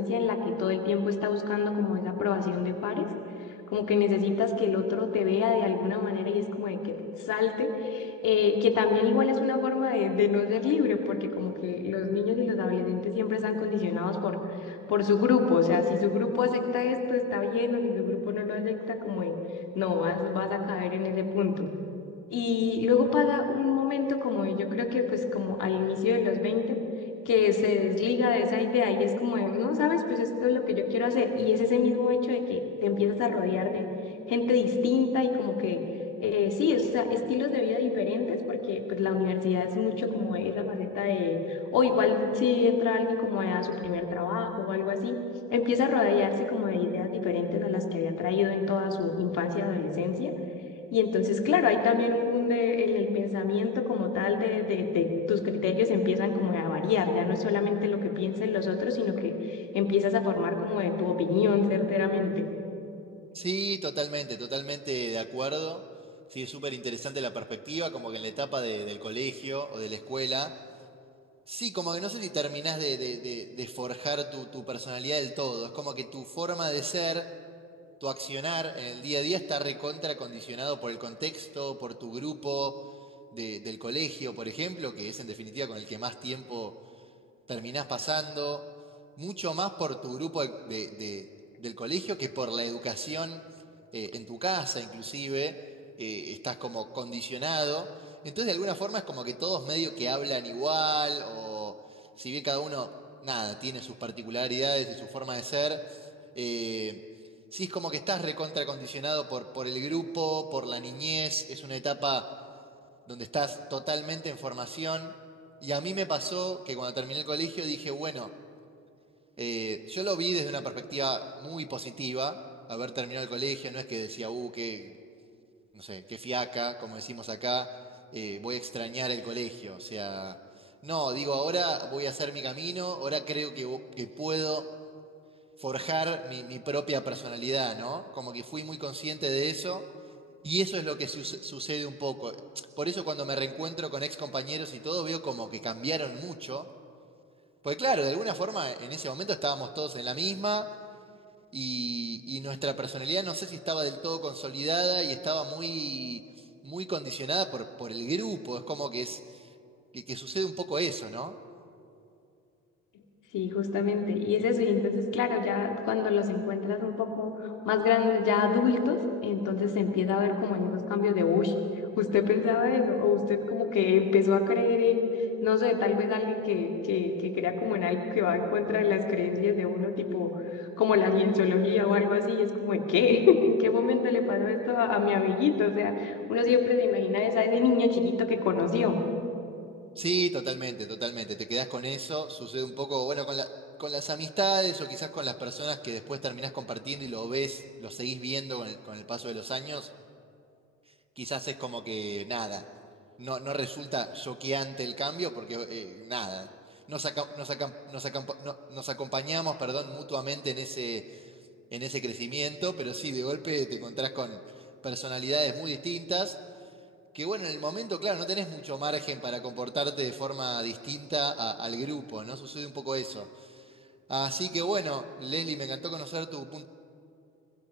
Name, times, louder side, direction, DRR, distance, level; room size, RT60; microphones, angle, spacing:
voice 1, 0.0-3.1 3.7-6.9 7.3-19.4 19.7-21.7 22.3-26.8 27.3-33.9 34.3-35.8 36.2-45.2 45.5-50.3 50.9-62.4 163.3-167.3 167.6-169.0 169.2-171.5 172.0-175.1 175.4-180.3 180.6-189.0, left 6 dB, 85° left, 3 dB, 2.3 m, -26 dB
voice 2, 63.3-65.8 66.3-70.5 71.5-77.3 78.0-82.7 83.3-86.7 87.5-88.6 89.2-91.3 91.6-93.4 93.9-95.5 96.0-101.7 102.2-102.9 103.2-106.1 106.4-107.0 107.5-112.3 113.1-115.1 115.6-118.3 119.4-122.4 122.7-124.9 125.7-127.7 128.1-130.4 130.8-134.6 135.6-139.8 140.4-142.4 142.8-146.7 147.6-150.7 151.5-156.2 156.6-159.5 159.9-161.4 190.0-193.5 193.8-199.9 201.2-202.6 203.2-206.5 206.9-211.3 211.7-216.4 217.1-223.6 224.1-226.7, right 2 dB, 20° right, 11 dB, 0.9 m, -33 dB
24.0 x 21.5 x 5.6 m, 2.6 s
cardioid pair, 90°, 30 cm